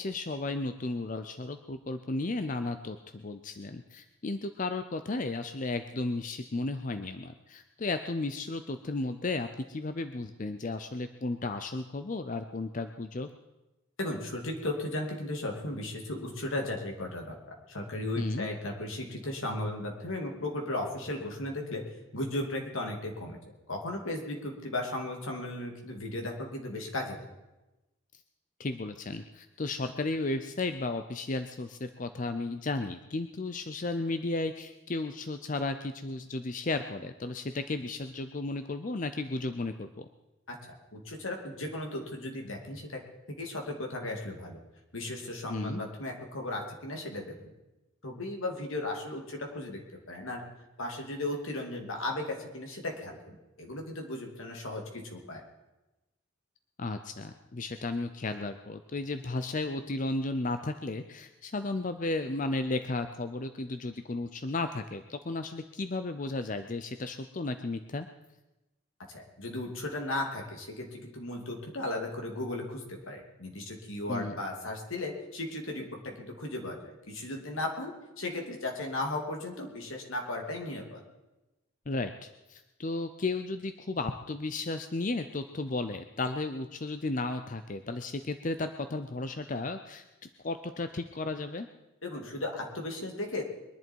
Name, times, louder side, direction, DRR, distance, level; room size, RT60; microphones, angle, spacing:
voice 1, 0.0-13.3 18.2-18.5 28.6-40.1 45.5-45.8 56.8-68.1 74.1-74.3 81.9-90.0 90.4-91.7, left 2 dB, 40° left, 8 dB, 0.6 m, -34 dB
voice 2, 14.0-17.3 17.7-21.8 22.1-27.2 40.5-43.0 43.4-44.6 44.9-47.3 48.0-49.8 50.1-50.4 50.8-54.8 55.1-55.4 69.1-81.0 92.0-93.5, left 2 dB, 80° left, 1 dB, 2.8 m, -36 dB
22.5 x 11.0 x 4.6 m, 1.0 s
head